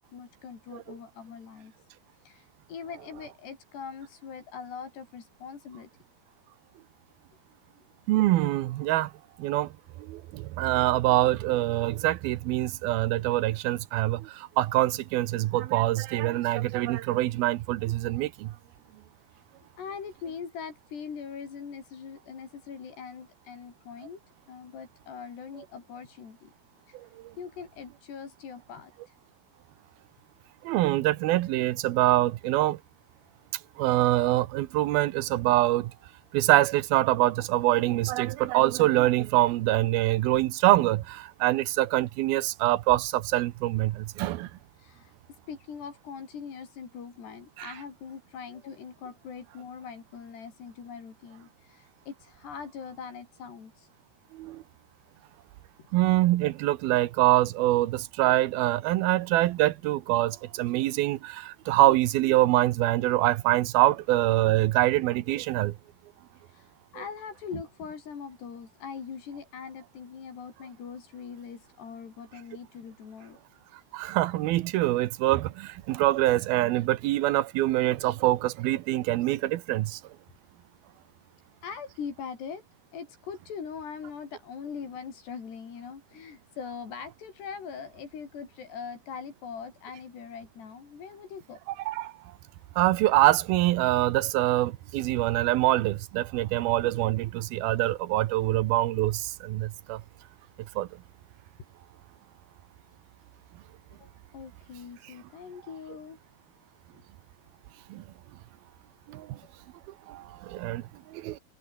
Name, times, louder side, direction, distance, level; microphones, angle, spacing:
voice 1, 0.0-1.7 2.2-5.9 19.3-19.4 19.8-24.2 24.5-26.5 26.9-27.0 27.4-29.2 44.8-45.1 45.5-53.9 55.8-55.9 66.4-73.4 81.6-82.6 82.9-91.6 103.9-106.2, left 6 dB, 80° left, 6.6 m, -42 dB
voice 2, 8.1-9.1 9.4-9.7 10.0-18.5 26.9-27.3 30.6-32.8 33.8-35.9 36.3-44.5 47.6-47.7 54.3-54.6 55.9-65.8 73.9-80.0 91.9-92.1 92.8-100.0 100.8-100.9 107.9-108.0 109.1-109.4 110.1-111.4, right 16 dB, 75° right, 2.6 m, -25 dB
omnidirectional pair, 4.7 m